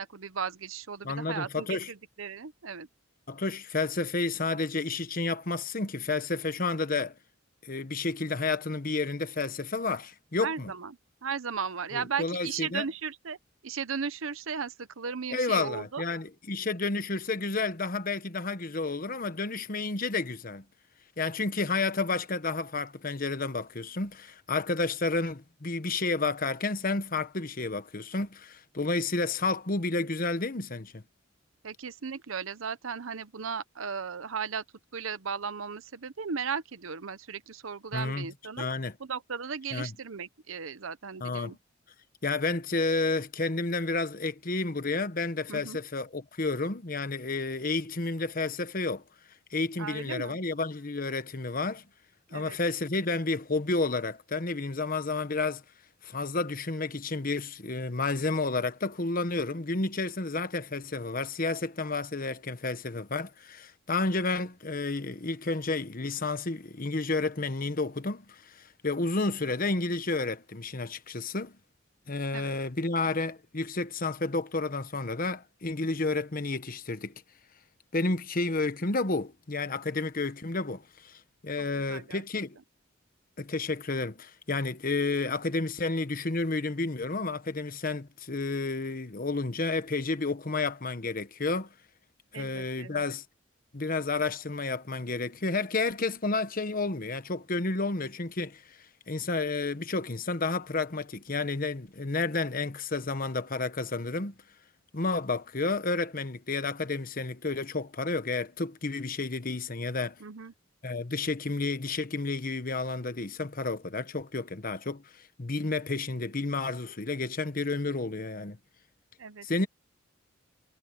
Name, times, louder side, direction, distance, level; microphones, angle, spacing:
voice 1, 0.0-2.9 10.4-10.9 11.2-13.4 13.6-16.0 31.6-34.6 34.9-38.7 39.0-41.6 45.5-45.8 49.8-50.4 52.3-52.6 72.3-72.6 81.6-82.2 92.3-93.0 110.2-110.5 119.2-119.7, right 6 dB, 80° right, 0.8 m, -36 dB
voice 2, 1.0-1.9 3.3-7.1 7.6-10.7 11.9-12.8 15.3-20.6 21.2-31.0 37.9-38.3 38.6-38.9 39.7-39.9 41.2-41.6 42.2-49.0 49.5-51.8 52.3-55.6 56.0-71.5 72.1-77.1 77.9-82.6 83.4-91.7 92.3-93.2 93.7-98.8 99.1-104.3 104.9-110.2 110.8-115.0 115.4-118.6 119.4-119.7, left 3 dB, 45° left, 1.1 m, -31 dB
head